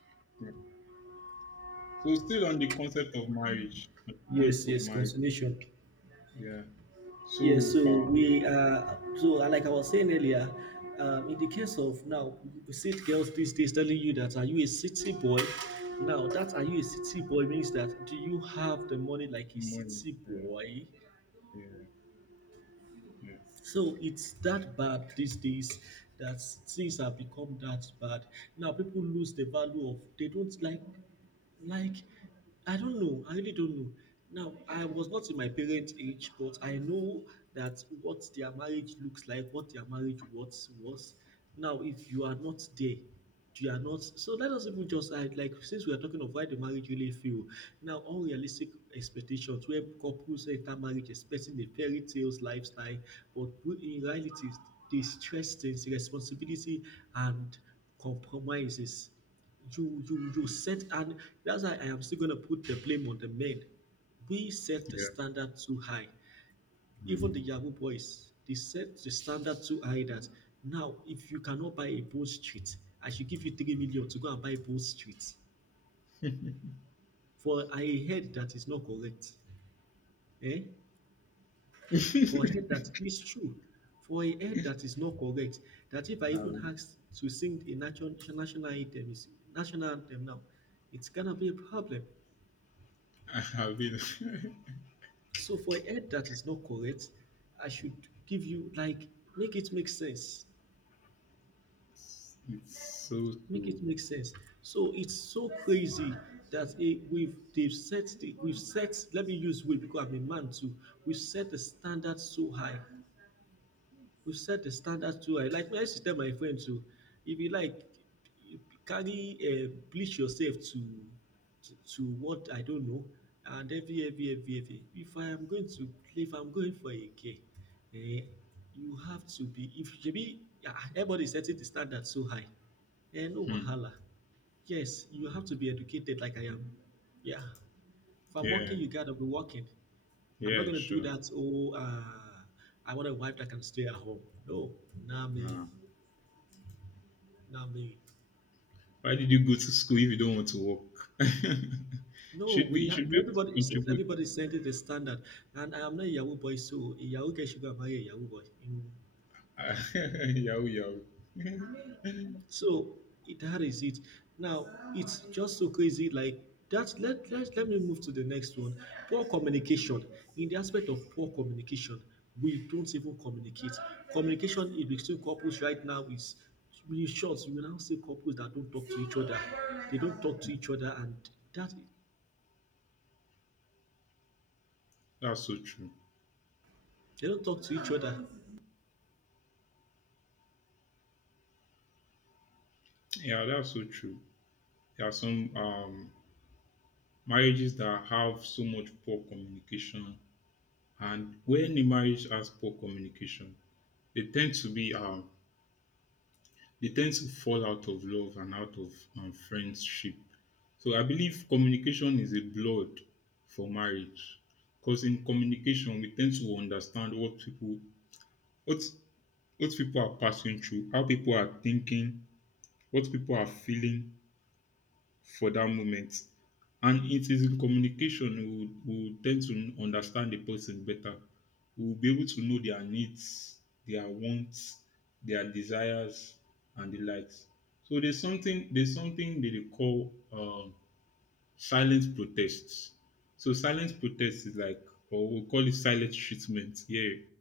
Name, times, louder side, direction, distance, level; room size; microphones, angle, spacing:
voice 1, 0.1-2.8 3.4-3.7 4.3-5.7 6.0-20.9 21.3-31.3 31.6-32.3 32.7-33.9 34.3-41.1 41.6-43.0 43.5-57.5 58.0-59.1 59.6-63.6 64.3-66.4 67.1-70.3 70.6-75.3 77.4-79.3 80.4-80.7 81.7-81.9 82.3-83.5 84.1-90.4 90.9-92.0 95.4-97.1 97.6-97.9 98.3-100.4 102.7-103.1 103.5-113.3 114.0-116.8 117.3-117.8 118.4-118.6 118.9-121.1 121.6-123.0 123.4-127.4 127.9-128.3 128.7-130.3 130.6-132.5 133.1-133.9 134.7-136.8 137.2-137.5 137.9-139.7 140.4-145.9 146.5-146.7 147.2-147.9 152.3-158.9 161.6-162.0 162.5-162.9 163.2-166.3 166.7-172.0 172.3-176.3 176.8-181.2 181.5-181.8 187.2-188.6, right 2 dB, 70° right, 1.1 m, -35 dB
voice 2, 2.0-5.1 6.3-6.7 7.3-8.0 19.6-20.5 21.5-21.9 23.2-23.4 64.9-65.1 67.0-67.3 76.2-76.8 81.9-82.9 84.5-84.7 86.3-86.7 93.3-94.8 95.3-95.5 102.0-103.8 133.5-133.7 138.4-138.8 140.4-141.1 145.4-145.7 149.0-153.2 153.6-154.0 159.6-161.0 161.4-161.7 162.0-162.4 185.2-185.9 193.1-194.2 195.0-196.1 197.3-200.2 201.0-203.5 204.1-205.3 206.8-210.2 210.8-213.0 213.6-214.4 214.8-217.9 218.7-218.9 219.6-222.2 222.9-224.1 225.3-226.2 226.8-231.2 231.8-233.5 233.9-234.8 235.2-236.3 236.8-237.4 237.9-240.7 241.6-242.9 243.4-244.8 245.1-247.2, left 4 dB, 40° left, 0.6 m, -32 dB
24.5 x 11.0 x 4.4 m
head